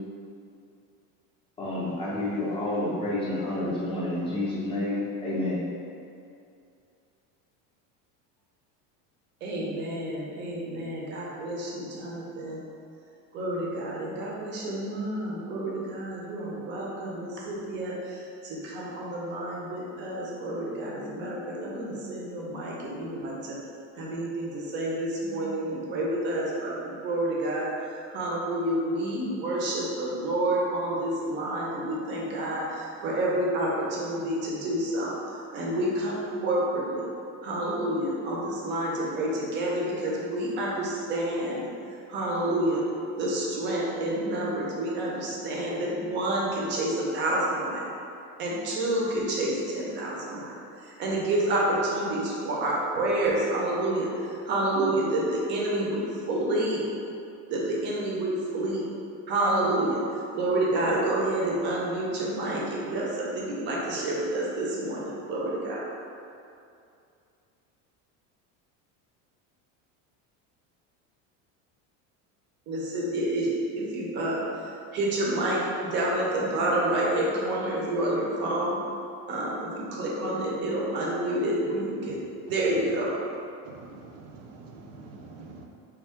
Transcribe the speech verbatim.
Um, I give you all the praise and honor this morning in Jesus' name. Amen. Amen. Amen. God bless you, Jonathan. Glory to God. And God bless your mom. Glory to God. You are welcome, Miss Cynthia, to come on the line with us. Glory to God. As a matter of fact, I'm going to send you a mic if you would like to have anything to say this morning and pray with us. Glory to God. Hallelujah. We worship the Lord on this line and we thank God for every opportunity to do so. And we come corporately, hallelujah, on this line to pray together because we understand, hallelujah, the strength in numbers. We understand that one can chase a thousand away and two can chase ten thousand away. And it gives opportunities for our prayers. Hallelujah. Hallelujah. That the enemy would flee. That the enemy would flee. Hallelujah. Glory to God. Go ahead and unmute your mic if you have something you would like to share with us this morning. Glory to God. Miss Cynthia, if you um, hit your mic down at the bottom right hand corner, if you're on your phone, um, if you click on it, it'll unmute it where you can. There you go.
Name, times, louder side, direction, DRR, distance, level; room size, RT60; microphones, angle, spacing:
voice 1, 1.6-5.6, left 1 dB, 15° left, -7 dB, 0.5 m, -29 dB
voice 2, 9.4-12.6 13.3-23.6 24.0-35.1 35.5-37.1 37.4-41.7 42.1-42.8 43.2-47.8 48.4-50.5 50.8-56.8 57.5-58.9 59.3-60.0 60.3-65.9 72.7-73.5 73.8-74.5 74.9-78.8 79.3-82.2 82.5-83.1, right 1 dB, 30° right, -4 dB, 0.6 m, -29 dB
voice 3, 83.6-85.7, right 3 dB, 75° right, 2 dB, 0.6 m, -46 dB
3.6 x 2.7 x 4.3 m, 2.5 s
cardioid pair, 180°, 39 cm